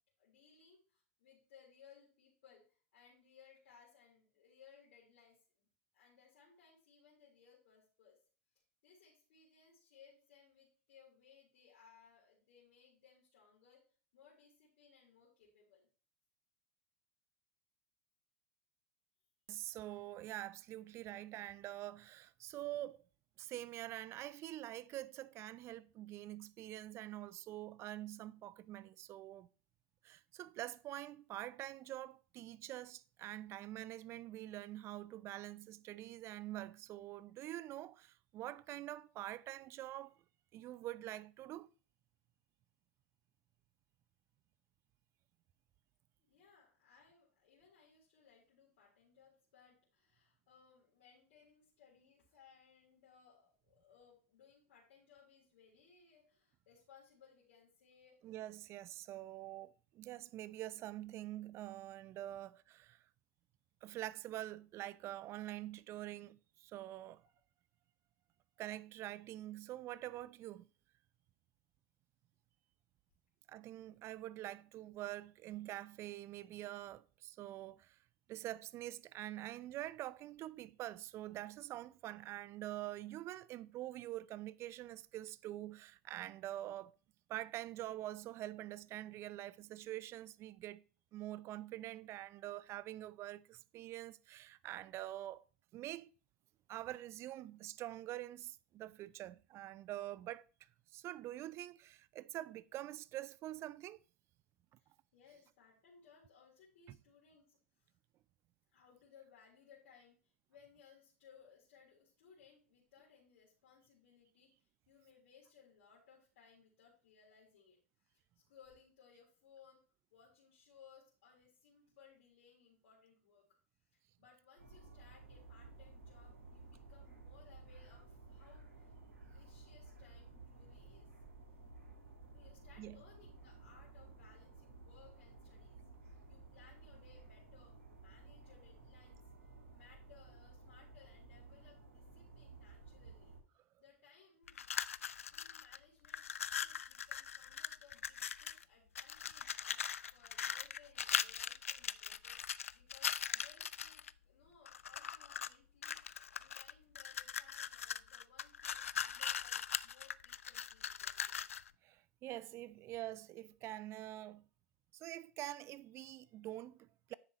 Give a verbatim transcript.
dealing with the real people and real tasks and real deadlines, and uh, sometimes even the real purpose. This experience shapes them with the way they are, they make them stronger, more disciplined, and more capable. So yeah, absolutely right. And uh, so same here, and I feel like it's a can help gain experience and also earn some pocket money. So so plus point part-time job teach us and time management. We learn how to balance studies and work. So do you know what kind of part-time job you would like to do? Yeah, I even I used to like to do part-time jobs, but um, mentoring studies and uh, uh, doing part-time job is very responsible. We can say. Yes, yes. So yes, maybe a something uh, and uh, flexible like uh, online tutoring. So connect writing. So what about you? I think I would like to work in cafe, maybe a so receptionist, and I enjoy talking to people. So that's a sound fun, and uh, you will improve your communication skills too. And uh, part-time job also help understand real life situations. We get more confident and uh, having a work experience and uh, make our resume stronger in s- the future. And uh, but so do you think it's a become stressful something? Yes, part-time jobs also teach students how to the value the time. When you're a stu- stud- student without any responsibility, you may waste a lot of time without realizing it, scrolling through your phone, watching shows, or a simple delaying important work. But once you start a part-time job, you become more aware of how precious time truly is. You start Yeah. learning the art of balancing work and studies. You plan your day better, manage your deadlines matter uh, smarter, and develop discipline naturally. The time mm, management skills becomes one of the biggest advantage of uh, later in life time, we can say, because adults will know how to mentally divide the time and the one to handle life more frequently, we can say. Yes, if yes, if can uh, so if can if we don't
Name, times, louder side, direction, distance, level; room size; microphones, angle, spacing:
voice 1, 0.2-5.7 5.9-8.2 8.8-13.8 14.1-15.9 46.2-58.3 104.8-107.9 108.7-110.2 110.5-119.8 120.1-123.5 123.9-128.9 129.3-131.1 132.3-135.8 136.3-139.3 139.7-143.3 143.8-144.8 145.2-149.8 150.1-156.0 156.4-161.4, left 6 dB, 65° left, 3.7 m, -65 dB
voice 2, 19.5-23.0 23.4-29.5 30.0-40.2 40.5-41.7 58.2-63.0 63.8-67.2 68.6-70.7 73.5-78.0 78.3-86.9 87.3-90.8 91.1-95.4 95.7-96.1 96.7-100.4 100.9-104.0 106.9-107.0 132.8-133.0 161.8-164.4 164.9-167.1, right 15 dB, 40° right, 0.5 m, -46 dB
sound 1, 124.6-143.4, right 3 dB, 90° right, 4.3 m, -55 dB
sound 2, 144.5-145.8 146.0-148.6 148.9-154.1 154.7-155.5 155.8-161.7, left 8 dB, 85° left, 0.4 m, -40 dB
10.0 x 7.5 x 3.0 m
hypercardioid pair, 95°, 7 cm